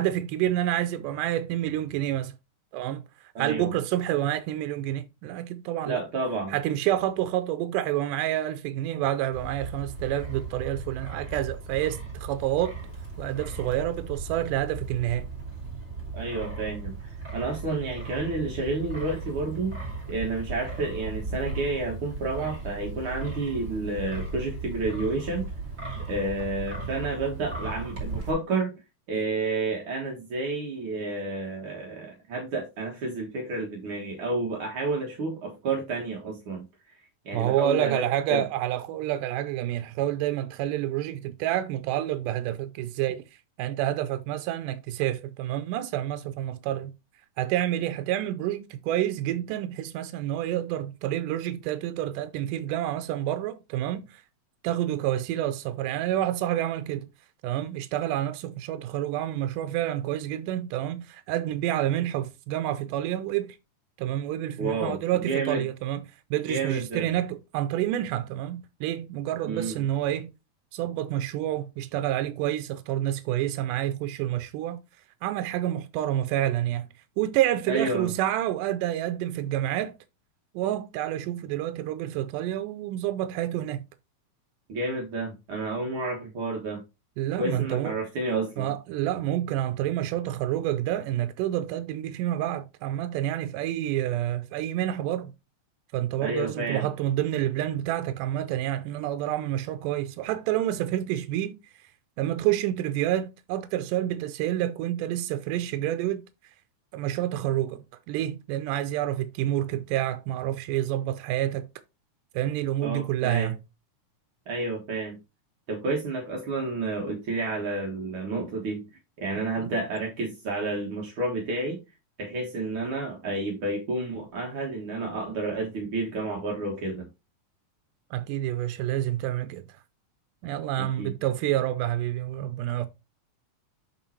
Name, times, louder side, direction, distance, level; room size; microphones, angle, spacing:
voice 1, 0.0-2.4 2.7-3.1 3.4-6.0 6.5-12.7 13.2-15.3 37.3-43.2 43.6-46.9 47.4-54.2 54.6-57.1 57.4-63.6 64.0-66.0 66.3-70.3 70.7-74.8 75.2-76.9 77.2-79.9 80.6-83.8 87.2-87.9 88.6-95.3 95.9-101.6 102.2-106.2 106.9-111.7 112.4-113.6 119.6-119.7 128.1-129.7 130.4-132.9, right 13 dB, 85° right, 2.2 m, -28 dB
voice 2, 3.4-3.7 5.9-6.6 16.1-25.5 26.1-28.7 29.1-38.4 64.6-65.6 66.5-67.1 69.4-69.8 77.7-78.1 84.7-86.8 87.4-88.7 96.2-96.9 112.8-113.5 114.5-115.2 115.7-118.8 119.2-121.8 122.2-127.1 130.8-131.1, right 3 dB, 50° right, 1.8 m, -30 dB
Wind, 9.3-28.3, right 3 dB, 25° right, 2.6 m, -37 dB
8.3 x 3.7 x 4.3 m
omnidirectional pair, 3.6 m